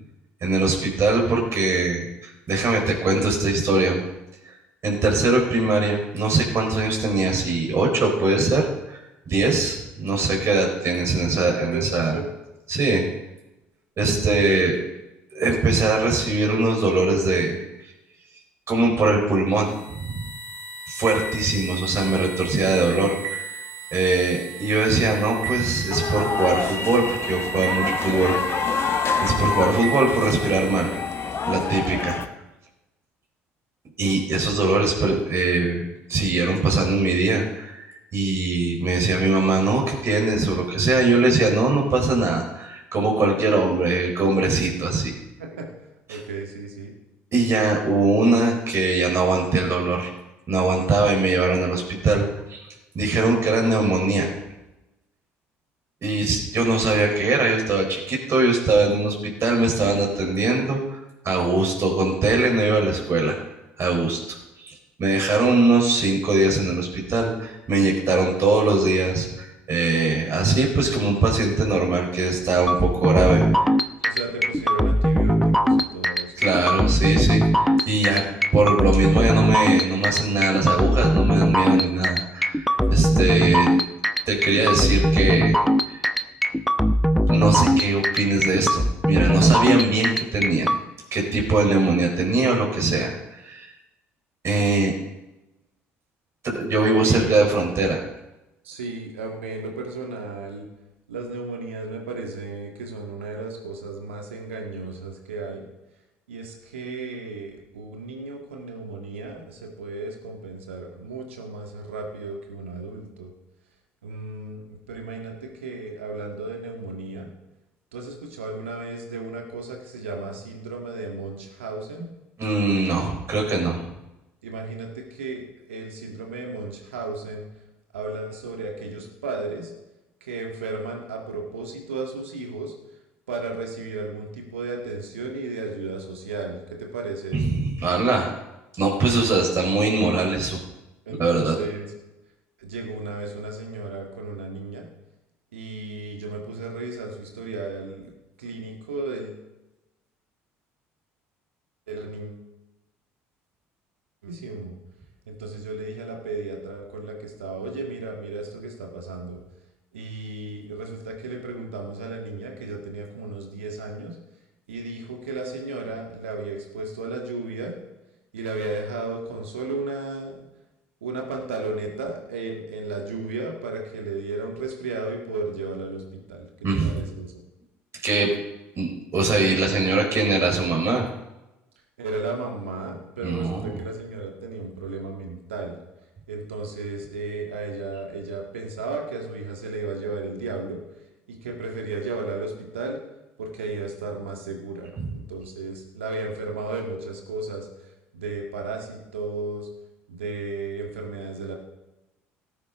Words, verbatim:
en el hospital porque, déjame te cuento esta historia. En tercero de primaria, no sé cuántos años tenías, si ocho puede ser, diez, no sé qué edad tienes en esa, en esa, sí, este, empecé a recibir unos dolores de, como por el pulmón, fuertísimos, o sea, me retorcía de dolor. Eh, y yo decía, no, pues es por jugar fútbol, porque yo jugaba mucho fútbol, es por jugar fútbol, por respirar mal, la típica. Y esos dolores eh, siguieron pasando en mi día. Y me decía mi mamá, no, ¿qué tienes? O lo que sea. Y yo le decía, no, no pasa nada. Como cualquier hombre, hombrecito así. Okay, sí, sí. Y ya hubo una que ya no aguanté el dolor. No aguantaba y me llevaron al hospital. Dijeron que era neumonía. Y yo no sabía qué era. Yo estaba chiquito, yo estaba en un hospital, me estaban atendiendo. A gusto, con tele, no iba a la escuela. A gusto. Me dejaron unos cinco días en el hospital, me inyectaron todos los días, eh, así pues como un paciente normal que está un poco grave. O sea, te pusieron antibióticos. Claro, sí, sí. Y ya, por lo mismo ya no me, no me hacen nada las agujas, no me dan miedo ni nada. Este, te quería decir que no sé qué opines de esto. Mira, no sabían bien qué tenía, qué tipo de neumonía tenía o lo que sea. Eh, yo vivo cerca de frontera. Sí, a mí en lo personal, las neumonías me parece que son una de las cosas más engañosas que hay. Y es que un niño con neumonía se puede descompensar mucho más rápido que un adulto. Mm, pero imagínate que hablando de neumonía, ¿tú has escuchado alguna vez de una cosa que se llama síndrome de Munchausen? Mm, no, creo que no. Imagínate que el síndrome de Munchausen habla sobre aquellos padres que enferman a propósito a sus hijos para recibir algún tipo de atención y de ayuda social. ¿Qué te parece eso? ¡Hala! No, pues, o sea, está muy inmoral eso, la verdad. Entonces, llegó una vez una señora con una niña y yo me puse a revisar su historial clínico de, de la niña. Entonces yo le dije a la pediatra con la que estaba, oye, mira, mira esto que está pasando. Y resulta que le preguntamos a la niña, que ya tenía como unos diez años, y dijo que la señora la había expuesto a la lluvia y la había dejado con solo una, una pantaloneta en, en la lluvia para que le diera un resfriado y poder llevarla al hospital. ¿Qué te mm. parece eso? Que, o sea, ¿y la señora quién era? ¿Su mamá? Era la mamá, pero no. Resulta que la señora tenía un problema mental. Entonces eh, a ella, ella pensaba que a su hija se le iba a llevar el diablo y que prefería llevarla al hospital porque ahí iba a estar más segura. Entonces la había enfermado de muchas cosas, de parásitos, de enfermedades de la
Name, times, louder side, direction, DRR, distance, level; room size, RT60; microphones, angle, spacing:
voice 1, 0.4-4.0 4.8-9.0 9.3-12.2 12.7-13.1 14.0-14.8 15.3-17.7 18.7-20.2 20.9-23.6 23.9-28.6 29.2-31.0 31.5-32.2 34.0-45.1 46.1-46.2 47.3-50.1 50.5-52.6 52.9-54.3 56.0-59.1 59.4-61.0 61.2-63.4 63.8-64.2 64.6-64.7 65.0-73.8 76.4-78.2 78.5-83.7 84.3-85.6 85.9-86.0 87.3-90.7 91.1-93.1 93.4-93.7 94.4-94.9 96.4-98.0 122.4-123.8 137.3-138.3 138.8-140.6 141.2-141.6 176.6-177.0 178.0-178.3 178.8-181.0 183.2-183.8 195.0-195.1, right 3 dB, 45° right, 2 dB, 3.9 m, -21 dB
voice 2, 11.6-12.3 13.0-13.2 45.4-45.7 46.1-46.9 74.0-76.3 96.9-97.4 98.6-100.6 101.1-105.6 106.3-113.3 114.0-117.3 117.9-122.1 124.4-127.5 127.9-129.7 130.2-132.7 133.3-137.6 141.1-141.9 142.6-144.8 145.5-148.1 148.4-149.4 151.9-152.4 154.2-154.7 155.3-159.4 159.9-164.2 164.7-167.8 168.3-170.4 171.0-176.0 176.3-176.5 176.8-177.3 182.0-185.7 186.3-190.8 191.3-193.0 193.4-197.7 198.1-199.7 200.1-201.5, right 3 dB, 85° right, 2 dB, 1.9 m, -34 dB
sound 1, 19.7-31.8, right 6 dB, 60° right, 2.1 m, -34 dB
sound 2, 25.9-32.3, left 6 dB, 40° left, 1.0 m, -27 dB
sound 3, 72.7-90.8, equal, ahead, 0.8 m, -20 dB
18.0 x 9.5 x 3.7 m, 0.99 s
hypercardioid pair, 55°, 7 cm